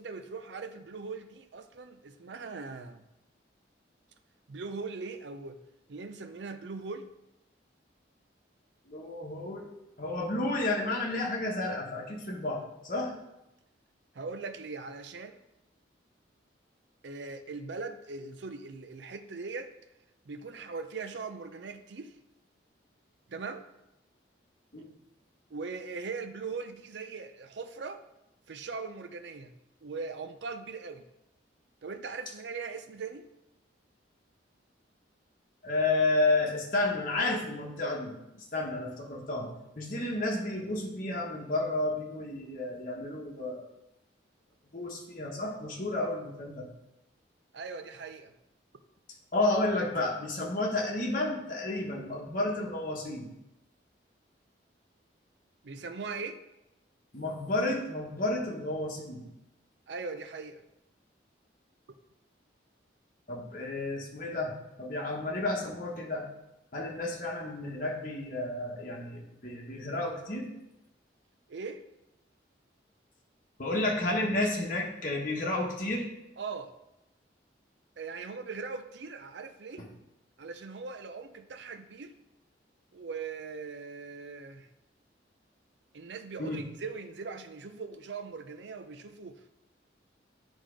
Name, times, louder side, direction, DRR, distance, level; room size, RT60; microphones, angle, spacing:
voice 1, 0.0-3.0 4.5-5.6 5.9-7.1 14.1-15.4 17.0-19.7 20.3-22.1 23.3-23.7 25.5-28.0 28.5-29.5 29.8-31.1 31.8-33.3 47.5-48.3 55.6-56.4 59.9-60.6 61.9-62.0 71.5-71.9 76.4-76.7 78.0-79.9 80.4-82.1 82.9-84.7 85.9-89.5, right 4 dB, 70° right, 9 dB, 0.5 m, -40 dB
voice 2, 8.9-9.7 10.0-13.1 24.7-24.9 35.6-43.6 44.7-46.7 49.3-53.3 57.1-59.2 63.3-66.3 66.7-70.5 73.6-76.1 79.8-79.9 86.4-86.6, left 2 dB, 45° left, -2 dB, 1.1 m, -31 dB
7.4 x 3.6 x 5.0 m, 0.91 s
head